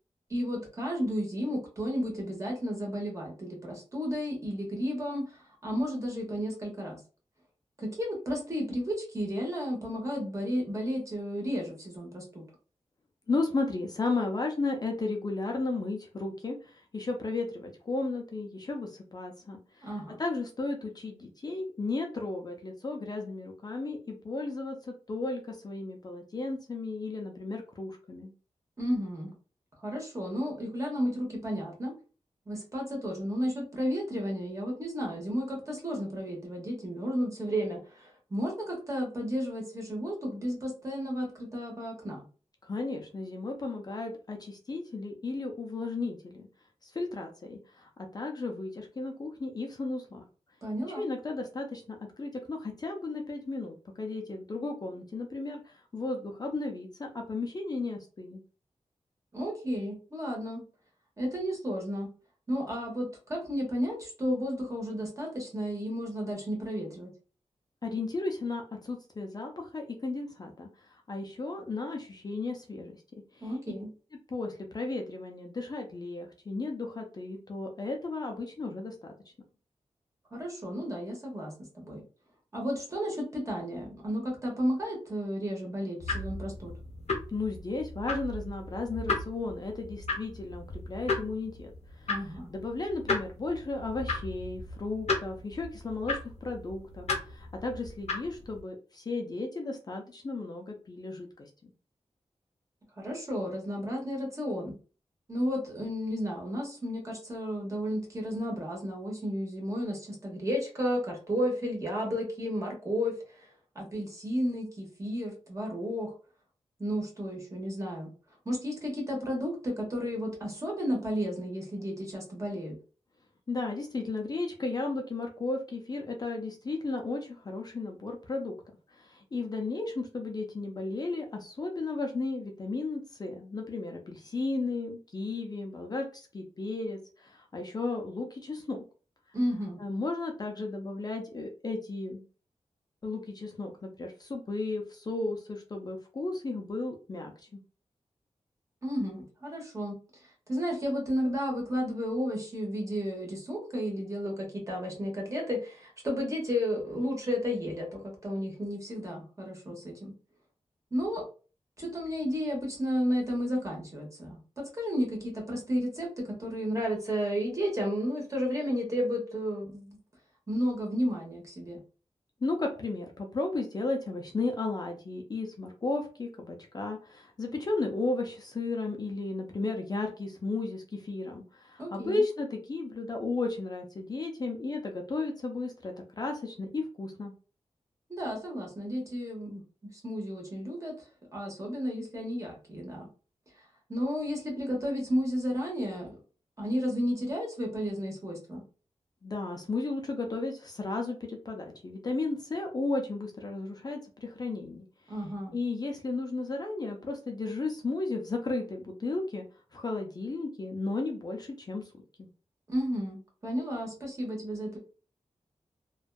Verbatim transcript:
И вот каждую зиму кто-нибудь обязательно заболевает или простудой, или гриппом, а может даже и по несколько раз. Какие вот простые привычки реально помогают боре- болеть э, реже в сезон простуд? Ну, смотри, самое важное– это регулярно мыть руки, еще проветривать комнаты, еще высыпаться. А Ага. также стоит учить детей не трогать лицо грязными руками и пользоваться только своими полотенцами или, например, кружками. Мгм. Хорошо. Ну, регулярно мыть руки понятно. Высыпаться тоже. Но насчет проветривания, я вот не знаю. Зимой как-то сложно проветривать. Дети мерзнут все время. Можно как-то поддерживать свежий воздух без постоянного открытого окна? Конечно, зимой помогают очистители или увлажнители с фильтрацией, а также вытяжки на кухне и в санузлах. Еще Поняла. иногда достаточно открыть окно хотя бы на пять минут, пока дети в другой комнате, например, воздух обновится, а помещение не остынет. Окей, ладно. Это несложно. Ну, а вот как мне понять, что воздуха уже достаточно и можно дальше не проветривать? Ориентируйся на отсутствие запаха и конденсата, а еще на ощущение свежести. И Окей. если после проветривания дышать легче, нет духоты, то этого обычно уже достаточно. Хорошо, ну да, я согласна с тобой. А вот что насчет питания? Оно как-то помогает э, реже болеть в сезон простуд? Ну, здесь важен разнообразный рацион. Это действительно укрепляет иммунитет. Ага. Добавляй, например, больше овощей, фруктов, еще кисломолочных продуктов, а также следи, чтобы все дети достаточно много пили жидкости. Хорошо, разнообразный рацион. Ну вот, э, не знаю, у нас, мне кажется, довольно-таки разнообразно. Осенью и зимой у нас часто гречка, картофель, яблоки, морковь, апельсины, кефир, творог. Ну что еще, не знаю. Может, есть какие-то продукты, которые вот особенно полезны, если дети часто болеют? Да, действительно, гречка, яблоки, морковь, кефир– это действительно очень хороший набор продуктов. И в дальнейшем, чтобы дети не болели, особенно важны витамины С, например, апельсины, киви, болгарский перец, а еще лук и чеснок. Угу. Э, Можно также добавлять э, эти лук и чеснок, например, в супы, в соусы, чтобы вкус их был мягче. Мгм. Хорошо. Ты знаешь, я вот иногда выкладываю овощи в виде рисунка или делаю какие-то овощные котлеты, чтобы дети лучше это ели, а то как-то у них не всегда хорошо с этим. Но что-то у меня идеи обычно на этом и заканчиваются. Подскажи мне какие-то простые рецепты, которые нравятся и детям, ну и в то же время не требуют э, много внимания к себе. Ну, как пример, попробуй сделать овощные оладьи из морковки, кабачка, запеченные овощи с сыром или, например, яркие смузи с кефиром. Окей. Обычно такие блюда очень нравятся детям, и это готовится быстро, это красочно и вкусно. Да, согласна. Дети м, смузи очень любят, а особенно если они яркие, да. Но если приготовить смузи заранее, они разве не теряют свои полезные свойства? Да, смузи лучше готовить сразу перед подачей. Витамин С очень быстро разрушается при хранении. Ага. И если нужно заранее, просто держи смузи в закрытой бутылке в холодильнике, но не больше, чем сутки. Мгм. Поняла. Спасибо тебе за эту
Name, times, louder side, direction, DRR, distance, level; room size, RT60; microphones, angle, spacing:
voice 1, 0.3-7.0 7.8-12.4 19.8-20.2 28.8-29.3 29.8-31.9 32.5-42.2 50.6-51.1 59.3-60.6 61.2-62.1 62.5-67.1 73.4-73.9 80.3-81.5 81.8-82.0 82.5-86.7 92.1-92.5 103.0-104.7 105.3-113.5 113.7-116.1 116.8-118.1 118.4-122.8 139.3-139.8 148.8-150.0 150.5-160.1 160.9-161.2 161.8-170.0 170.5-171.8 181.8-182.2 188.1-190.9 191.3-193.1 193.9-196.2 196.6-198.6 205.1-205.5 212.7-213.2 213.4-214.8, equal, 25° right, -1 dB, 0.9 m, -32 dB
voice 2, 13.3-19.9 20.2-28.3 42.6-46.5 46.8-50.3 51.0-58.4 67.8-70.7 71.1-72.9 73.3-73.5 74.3-79.0 87.3-91.7 92.0-92.3 92.5-101.5 123.5-128.5 128.9-138.8 139.8-142.2 143.0-147.6 172.4-187.3 199.2-204.8 205.5-209.4 209.7-211.8 212.2-212.3, left 3 dB, 35° left, 2 dB, 0.4 m, -34 dB
Clock in Room, 86.0-98.6, left 3 dB, 70° left, 0.7 m, -36 dB
2.6 x 2.2 x 2.2 m, 0.36 s
wide cardioid pair, 135°, 11 cm